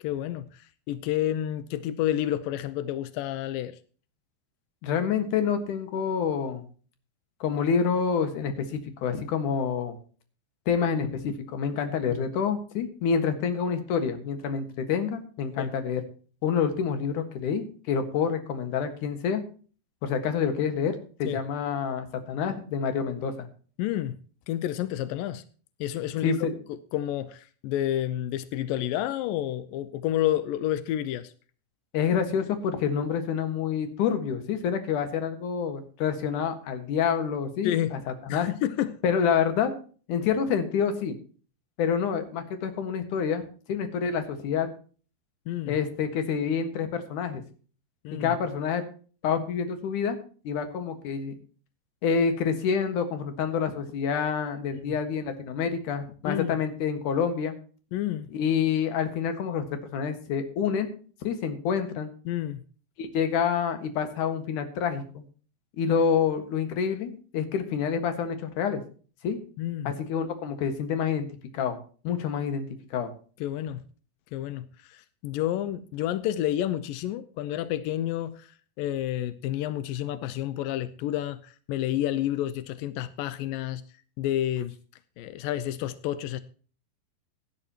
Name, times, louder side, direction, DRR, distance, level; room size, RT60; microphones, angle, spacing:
voice 1, 0.0-3.8 15.6-15.7 21.3-21.4 23.8-24.2 24.5-25.4 25.8-31.3 37.6-37.9 38.3-39.0 45.5-45.8 48.0-48.4 54.7-55.0 56.3-56.5 57.9-58.3 62.3-62.6 69.6-69.9 73.4-73.8 74.3-78.5 78.8-83.8 84.2-84.7 85.2-86.4, left 12 dB, 85° left, 13 dB, 2.0 m, -30 dB
voice 2, 4.8-6.6 7.4-10.0 10.7-16.0 16.4-19.4 20.0-23.5 26.2-26.6 31.9-38.5 39.0-39.7 40.1-41.2 41.8-44.7 45.7-47.4 48.1-48.8 49.2-50.2 50.4-51.3 52.0-57.5 58.3-60.9 61.2-62.1 63.0-65.2 65.8-68.8 69.2-69.4 69.8-71.3 71.5-71.8 72.0-72.7 72.9-73.1, left 7 dB, 55° left, 7 dB, 2.7 m, -27 dB
17.0 x 11.0 x 2.9 m, 0.40 s
omnidirectional pair, 4.8 m